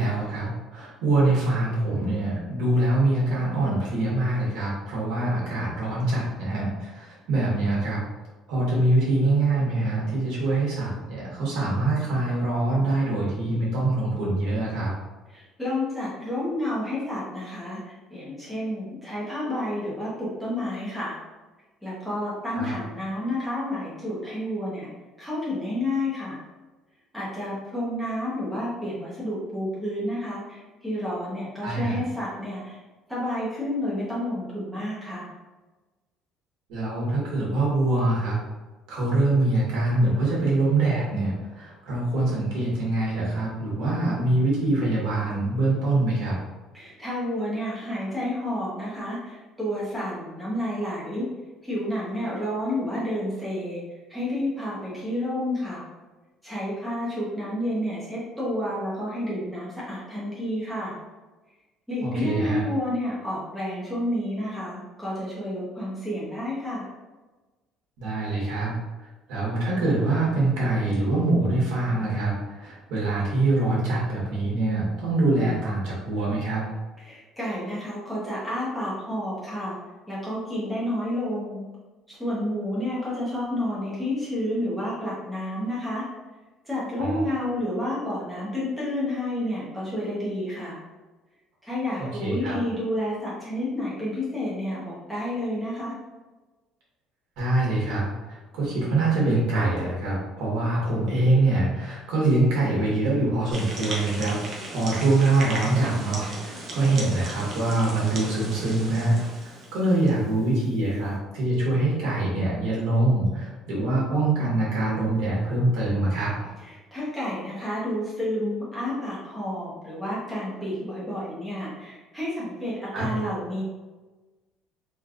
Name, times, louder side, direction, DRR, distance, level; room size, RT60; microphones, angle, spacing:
voice 1, 0.0-8.0 8.5-14.9 22.5-22.7 31.6-32.0 36.7-38.4 38.9-46.3 62.0-62.6 68.0-68.7 69.3-76.6 87.0-87.2 92.2-92.6 97.4-104.4 104.7-109.2 109.4-116.3 122.9-123.1, right 2 dB, 80° right, -5 dB, 1.4 m, -24 dB
voice 2, 15.3-17.8 18.1-21.2 21.8-24.9 25.2-26.4 27.1-32.8 33.1-35.2 46.7-51.3 51.6-53.8 54.1-55.8 56.4-60.9 61.9-66.9 77.0-79.8 80.1-81.6 82.1-86.0 86.6-90.8 91.6-95.9 116.6-123.6, left 1 dB, 5° right, -8 dB, 1.1 m, -30 dB
sound 1, 103.5-110.3, right 2 dB, 35° right, 0.7 m, -37 dB
3.2 x 2.9 x 2.5 m, 1.2 s
cardioid pair, 170°, 0 cm